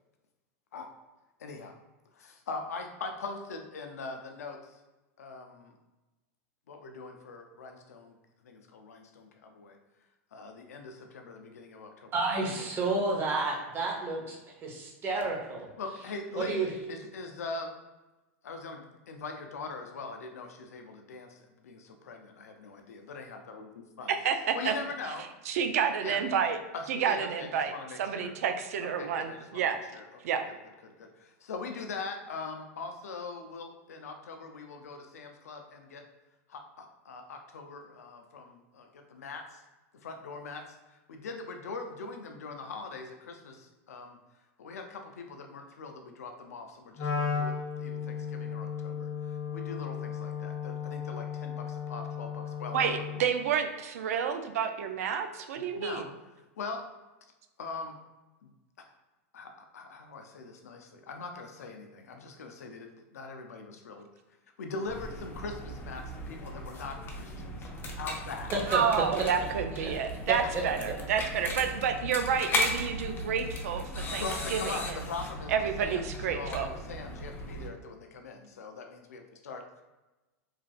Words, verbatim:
Ah, anyhow, uh, I, I posted in uh, the notes um, what we're doing for Rhinestone. I think it's called Rhinestone Cowboy. Uh, the end of September, the beginning of October. I saw that. That looks hysterical. Look, hey, Lee, you... is, is uh, I was going to invite your daughter as well. I didn't know she was able to dance being so pregnant. I have no idea. But anyhow, that would be fun. Well, you never know. She got an yeah. invite. She got an invite. Somebody sure. texted her okay, one. Yeah. Sure. Okay, yeah. Good, good, good. So we do that. Um, also, we'll in October, we will go to Sam's Club and get hot, uh, October uh, from, uh, get the mats. The front door mats. We did that. We're do doing them during the holidays at Christmas, um, but we had a couple people that weren't thrilled that we dropped them off, so we're just going to do it either Thanksgiving or October. We do little things like that. I think they're like ten bucks a pop, twelve bucks. Well, wait, they weren't thrilled about your mats? What do you no. mean? Well, um, how, how do I say this nicely? I'm not going to say anything. I'm just going to say that not everybody was thrilled with it. We delivered some Christmas mats to people that were not Christians. How's that? Oh, that could be it. That's better. That's better. But but you're right. Maybe you do grateful for Thanksgiving. Everybody's grateful. Sam's, you have to be there when they come in. So that means we have to start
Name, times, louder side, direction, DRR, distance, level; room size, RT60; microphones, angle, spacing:
voice 1, 1.4-1.8 2.1-4.8 5.2-5.7 6.7-8.1 8.4-9.8 10.3-12.1 12.6-12.9 15.8-17.7 18.4-24.2 24.5-25.3 26.0-26.2 26.7-28.3 28.8-30.5 30.8-36.0 36.5-39.6 40.0-44.2 44.6-53.0 55.6-56.1 56.6-56.9 57.6-58.0 58.4-58.5 58.8-58.9 59.3-64.1 64.6-67.7 68.0-68.5 70.4-70.5 74.2-79.8, left 4 dB, 90° left, 4 dB, 0.4 m, -42 dB
voice 2, 12.1-15.6 16.3-16.7 68.5-68.8 69.8-69.9 70.5-70.9, right 3 dB, 30° right, -1 dB, 0.9 m, -31 dB
voice 3, 24.2-24.7 25.5-26.6 26.9-27.7 28.0-29.8 30.2-30.4 52.7-56.1 68.7-74.2 74.5-74.6 74.9-75.0 75.5-76.7, right 7 dB, 75° right, 7 dB, 0.4 m, -29 dB
Wind instrument woodwind instrument, 47.0-53.3, left 6 dB, 55° left, 0.9 m, -35 dB
sound 1, 64.9-77.7, left 1 dB, 25° left, 0.6 m, -37 dB
3.1 x 2.4 x 2.3 m, 1.1 s
hypercardioid pair, 115°, 8 cm